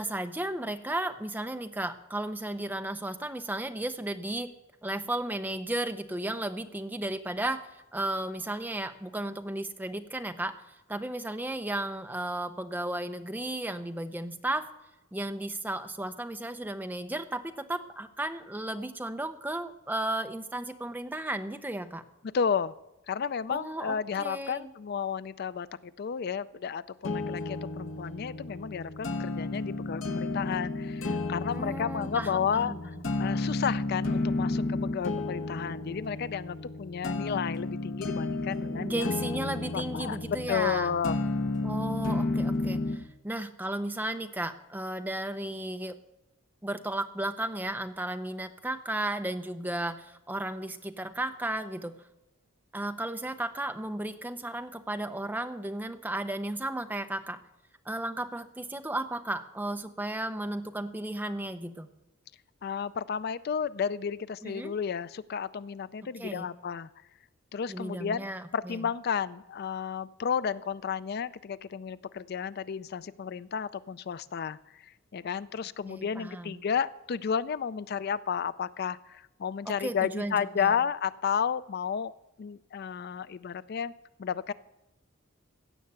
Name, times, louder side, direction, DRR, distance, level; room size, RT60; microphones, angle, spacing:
voice 1, 0.0-4.5 4.8-10.5 10.9-14.7 15.1-22.0 23.5-24.7 31.5-32.8 38.6-41.0 41.6-46.0 46.6-51.9 52.7-57.4 57.9-61.9 64.4-64.8 66.2-66.5 67.7-68.9 75.8-76.7 79.7-80.8, right 1 dB, 10° right, 7 dB, 0.6 m, -34 dB
voice 2, 22.3-22.7 23.1-32.9 33.2-39.1 39.7-41.2 62.6-66.9 67.5-68.3 68.5-74.8 75.1-82.1 82.4-83.9 84.2-84.5, left 7 dB, 50° left, 16 dB, 0.4 m, -32 dB
sound 1, 27.0-43.0, left 2 dB, 65° left, 1.1 m, -32 dB
16.0 x 6.6 x 8.1 m, 0.98 s
head